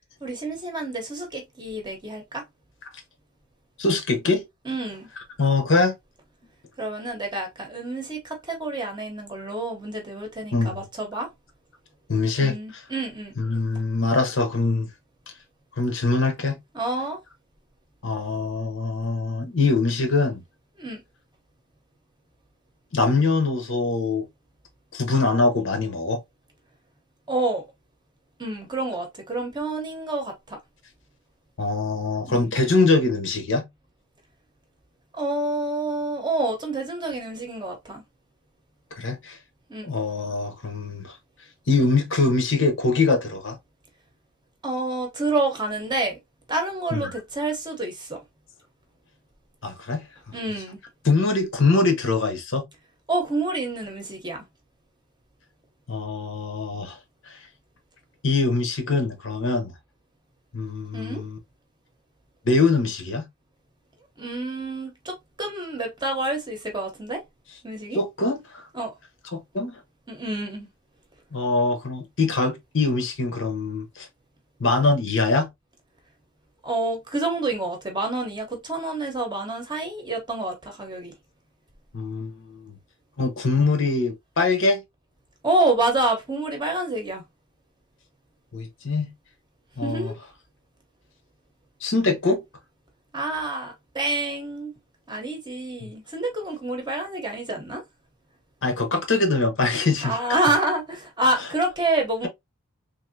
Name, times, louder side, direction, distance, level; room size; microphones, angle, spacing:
voice 1, 0.2-2.4 4.7-5.1 6.8-11.3 12.4-13.3 16.7-17.2 20.8-21.0 27.3-27.6 28.4-30.6 32.3-32.5 35.1-38.0 39.7-39.9 44.6-46.2 46.5-48.2 50.3-50.8 53.1-54.4 60.9-61.2 64.2-67.2 67.6-68.0 68.7-68.9 70.1-70.7 76.6-81.1 85.4-87.2 89.8-90.1 93.1-94.7 95.1-97.8 100.0-102.3, right 2 dB, 20° right, 0.8 m, -28 dB
voice 2, 3.8-4.4 5.4-5.9 10.5-10.8 12.1-12.8 13.4-14.9 15.8-16.6 18.0-20.4 22.9-24.3 24.9-26.2 31.6-33.7 39.0-39.4 39.8-41.1 41.7-43.6 46.9-47.1 49.6-50.0 51.0-52.7 55.9-57.0 57.3-57.4 58.2-59.7 60.5-61.4 62.4-63.3 67.9-68.7 69.3-69.8 71.3-74.1 74.6-75.5 81.9-82.7 83.2-84.8 88.5-89.1 89.8-90.1 91.8-92.4 95.8-95.9 98.6-100.2, left 3 dB, 60° left, 0.8 m, -23 dB
3.2 x 2.6 x 2.6 m
head